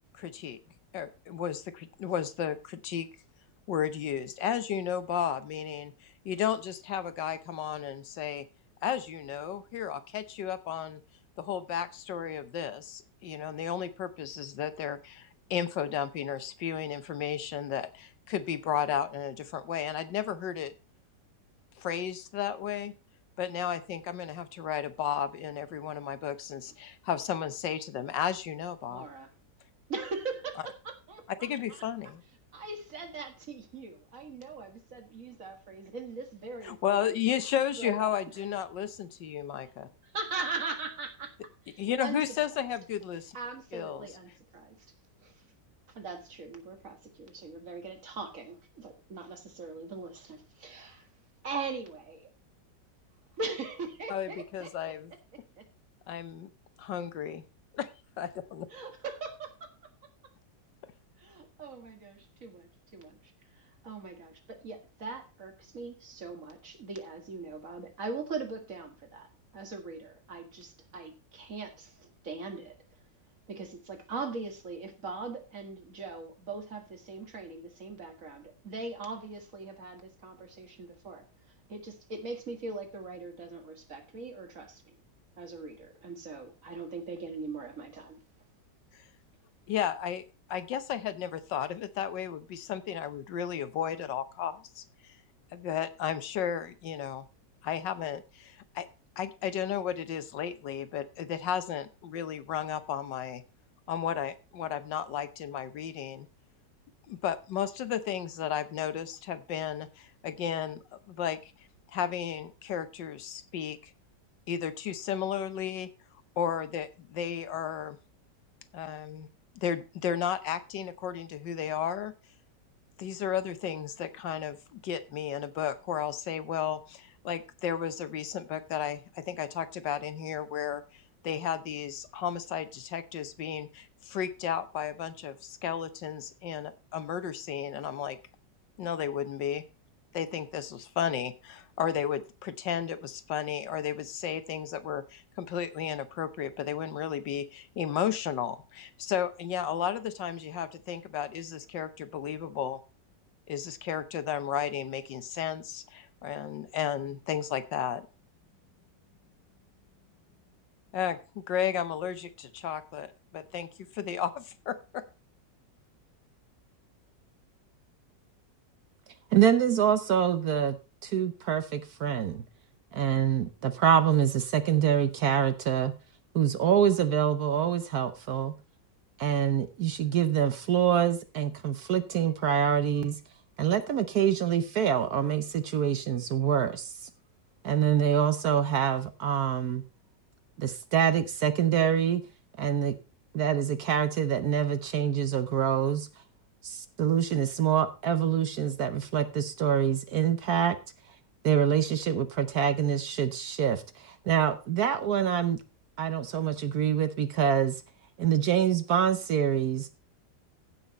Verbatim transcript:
critique, or was the was the critique word used. As you know, Bob, meaning you don't just have a guy come on and say, as you know, here, I'll catch you up on the whole backstory of this, you know, and the only purpose is that they're info dumping or spewing information that could be brought out in a different way. And I'd never heard it phrased that way, but now I think I'm going to have to write a Bob in every one of my books and have someone say to them, as you know, Bob. Laura. I, I think it'd be funny. I said that to you. I know I've said used that phrase in this very well, it shows you how I do not listen to you, Micah. You know, who says I have good listening skills? Absolutely unsurprised. That's true. We were prosecutors, so you're very good at talking, but not necessarily the listening. Anyway. Probably because I've, I'm hungry. I don't know. Oh my gosh, too much, too much. Oh my gosh. But yeah, that irks me so much, the as you know, Bob. I will put a book down for that as a reader. I just, I can't stand it. Because it's like, obviously, if Bob and Joe both have the same training, the same background, they obviously have had this conversation before. It just, it makes me feel like the writer doesn't respect me or trust me as a reader. And so I don't think they get any more of my time. Yeah, I, I guess I had never thought of it that way. It would be something I would really avoid at all costs. But I'm sure, you know, I haven't, I, I, I don't know what it is lately, but it hasn't really rung up on my, on what I, what I've not liked in my reading. But most of the things that I've noticed have been, again, like having characters speak either too similarly or that they are, um, they're, they're not acting according to who they are. These are other things that kind of get me in a book where I'll say, well, like there was a recent book that I, I think I talked about in here where they had these homicide detectives being freaked out by a bunch of skeletons in a murder scene. And I'm like, no, they wouldn't be. They think this was funny, or they would pretend it was funny, or they would say things that were completely inappropriate, but they wouldn't really be emotional. So yeah, a lot of the times you have to think about, is this character believable? Is this character that I'm writing making sense? And, and things like that. Uh, Greg, I'm allergic to chocolate, but thank you for the offer. And then there's also the too perfect friend. And the problem is a secondary character who's always available, always helpful. And you should give them flaws and conflicting priorities and let them occasionally fail or make situations worse. And then they also have um, the static secondary, and the, that is a character that never changes or grows. Solution is small evolutions that reflect the story's impact. Their relationship with protagonists should shift. Now, that one I'm, I don't so much agree with, because in the James Bond series,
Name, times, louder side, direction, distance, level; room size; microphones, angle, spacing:
voice 1, 0.1-0.6 0.9-3.1 3.7-8.4 8.8-11.0 11.4-20.7 21.8-22.9 23.4-29.1 31.4-32.2 36.6-39.9 41.8-43.3 43.7-44.1 54.1-55.1 56.1-56.5 56.8-57.4 57.7-57.9 58.2-58.7 89.7-90.2 90.5-95.1 95.5-97.3 97.6-98.9 99.2-103.4 103.9-106.3 107.1-111.5 111.9-113.9 114.5-115.9 116.4-118.0 118.7-119.3 119.6-122.1 123.0-138.2 138.8-139.6 140.1-152.8 153.5-158.1 160.9-163.7 163.9-165.0, left 9 dB, 80° left, 1.5 m, -33 dB
voice 2, 28.9-29.3 29.9-31.8 32.5-37.0 37.8-38.1 40.0-42.4 43.3-44.8 45.2-45.3 45.9-51.1 51.4-52.3 53.4-54.9 55.6-55.7 58.7-59.7 61.2-63.2 63.5-69.3 69.5-72.8 73.5-81.2 81.7-84.9 85.4-88.2, right 4 dB, 50° right, 2.2 m, -40 dB
voice 3, 169.3-170.8 171.0-172.4 172.9-175.9 176.3-178.5 179.2-183.1 183.6-186.9 187.6-189.8 190.6-192.2 192.6-192.9 193.3-196.1 196.6-200.8 201.4-205.6 206.0-207.7 208.2-209.9, right 9 dB, 65° right, 1.2 m, -25 dB
15.5 x 5.8 x 4.1 m
omnidirectional pair, 1.9 m